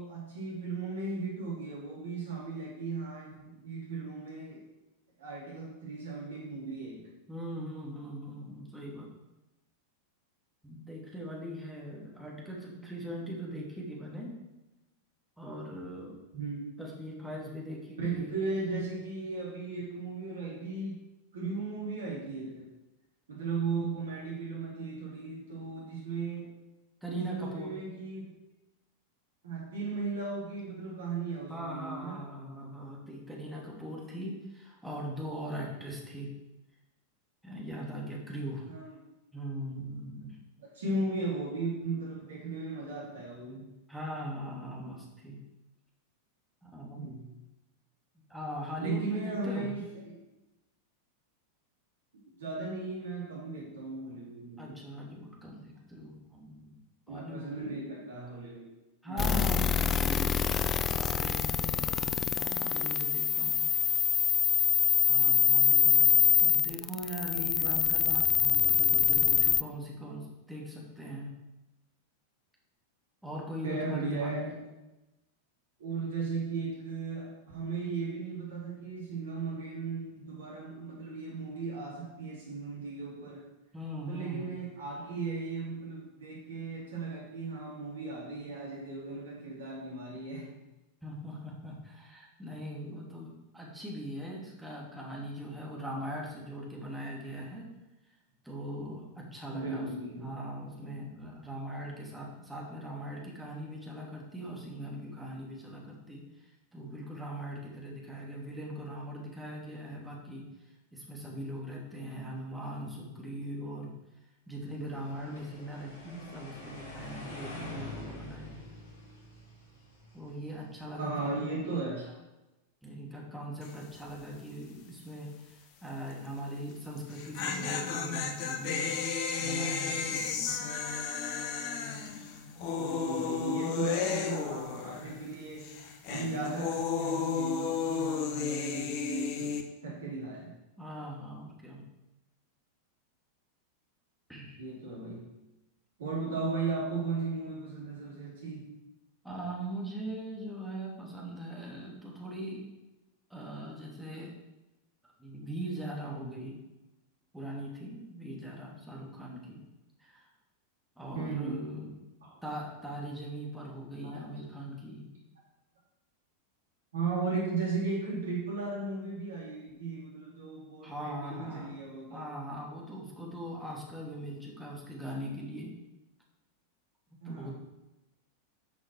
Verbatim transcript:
अच्छी फ़िल्मों में हिट हो गई है, वो भी शामिल है कि हाँ, हिट फ़िल्मों में आर्टिकल थ्री सेवेंटी एक मूवी है एक। हम्म हम्म हम्म हम्म, हम्म, सही बात। देखने वाली है। आर्टिकल थ्री सेवेंटी तो देखी थी मैंने। और हम्म। कश्मीर फाइल्स भी देखी थी। फिर जैसे कि अभी एक मूवी और आई थी, क्रू मूवी आई थी एक, मतलब वो कॉमेडी फिल्म थी थोड़ी, तो जिसमें करीना उस मूवी कपूर। में कि हाँ, तीन महिलाओं की मतलब कहानी है उस हाँ मूवी हाँ में हाँ ना। हाँ हाँ हाँ हाँ, थी करीना कपूर थी। और दो और एक्ट्रेस थी। याद आ गया, क्रू। हाँ, हम्म। अच्छी मूवी है वो भी, मतलब देखने में मजा आता है वो भी। हाँ हाँ हाँ, मस्त थी। हाँ, आ, हॉलीवुड लेकिन में देखते हो? हमें इस ज्यादा नहीं, मैं कम देखता हूँ हॉलीवुड मूवी। अच्छा, हॉलीवुड कम देखते हो। हम्म, हाँ, पसंद हॉलीवुड। नहीं करता हॉलीवुड। हाँ हाँ, साउथ इंडियन ज्यादा देखता हूँ, हॉलीवुड ही देखता हूँ। हाँ, हॉलीवुड। अब देखो यार, यही प्लान कर रहा था, मैंने सोचा तुझसे पूछूं कौन सी कौन सी देख सकते हैं। और कोई हो खैर तुम्हारे बढ़िया दिमाग है। में? और जैसे कि एक, हमें ये भी नहीं पता था कि सिंघम अगेन दोबारा मतलब ये मूवी आ सकती है सिंघम जी के ऊपर। हम्म तो लेकिन हम्म आ गई है ये, मतलब देख के अच्छा लगा कि हाँ मूवी आ गई है, अजय देवगन का किरदार निभा रही है। हम्म। नहीं, वो तो अच्छी भी है। इसका कहानी जो है वो रामायण से जोड़ के बनाया गया है। तो अच्छा लगा बिल्कुल उस, बिल्कुल। हाँ, उसमें रामायण के साथ साथ में रामायण की कहानी भी चला करती और सिंघम की कहानी भी चला करती। तो बिल्कुल रामायण की तरह दिखाया गया, विलेन को रावण दिखाया गया है। बाकी इसमें सभी लोग रहते हैं, हनुमान, सुग्रीव, और जितनी भी रामायण में सेना रहती है सब उसमें दिखाए हैं, देखने में बहुत मजा आएगा। तो ये अच्छा लगा हाँ कौन, ये तो है। इनका कॉन्सेप्ट अच्छा लगा कि इसमें अ, हमारी संस्कृति I को जोड़ के never भी met the बनाया है चीज़ों को। baseman. ये तो है Oh, वो आगे के लिए and जा सकते हैं कि holy. करके दिखाया है। हाँ हाँ, और क्या। ये तो है भाई। और बताओ भाई, आपको कौन सी मूवी पसंद है सबसे अच्छी? आ, मुझे जो है पसंद है तो थोड़ी, अ, जैसे वीर ज़ारा हो गई, पुरानी थी, वीर ज़ारा शाहरुख खान की। और हम्म ता, तारे जमी पर हो गई, आमिर खान की। हाँ, और एक जैसे कि एक ट्रिपल आर मूवी भी आई हुई थी, मतलब जो बहुत हाँ ट्रेंडिंग में चली है हाँ वो तो। हाँ हाँ, वो तो उसको तो ऑस्कर भी मिल चुका है उसके गाने के लिए। तो बहुत। हाँ,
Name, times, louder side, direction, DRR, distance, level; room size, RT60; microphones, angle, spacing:
voice 1, 0.0-4.6 5.2-7.1 16.3-16.6 18.0-21.0 21.3-22.7 23.3-26.5 27.1-28.3 29.4-32.2 38.7-39.0 40.6-43.7 47.0-47.3 48.8-50.2 52.1-54.8 57.1-58.7 59.1-59.7 73.6-74.5 75.8-83.5 84.1-90.6 99.5-100.3 120.9-122.2 132.8-135.7 136.1-139.5 139.8-140.5 144.6-145.3 146.0-148.7 161.2-161.6 162.3-162.4 164.0-164.2 166.9-172.3 177.2-177.5, right 3 dB, 65° right, -4 dB, 3.6 m, -36 dB
voice 2, 7.3-9.1 10.6-14.3 15.4-16.2 16.8-18.4 27.0-27.8 31.5-36.3 37.4-38.7 39.3-40.4 43.9-45.4 46.6-47.2 48.3-49.7 54.6-56.8 57.1-57.5 59.0-63.6 65.0-71.3 73.2-74.5 83.7-84.6 91.0-97.7 98.4-99.9 100.2-110.5 110.9-113.9 114.5-118.6 120.1-121.3 122.8-129.0 129.4-130.5 140.8-141.8 144.3-144.6 149.2-152.7 153.3-154.3 155.2-156.6 157.3-159.6 160.0-160.3 161.0-161.9 162.4-165.1 170.8-175.7 177.2-177.5, equal, 5° right, -4 dB, 3.1 m, -40 dB
sound 1, 59.2-69.6, left 7 dB, 25° left, 0.4 m, -25 dB
sound 2, 114.8-120.9, left 2 dB, 60° left, 4.1 m, -46 dB
sound 3, 123.6-124.0 124.2-124.3 127.0-135.3 135.6-139.6, left 6 dB, 45° left, 1.2 m, -33 dB
11.5 x 6.2 x 4.8 m, 1.0 s
figure-of-eight pair, 90°, 0 cm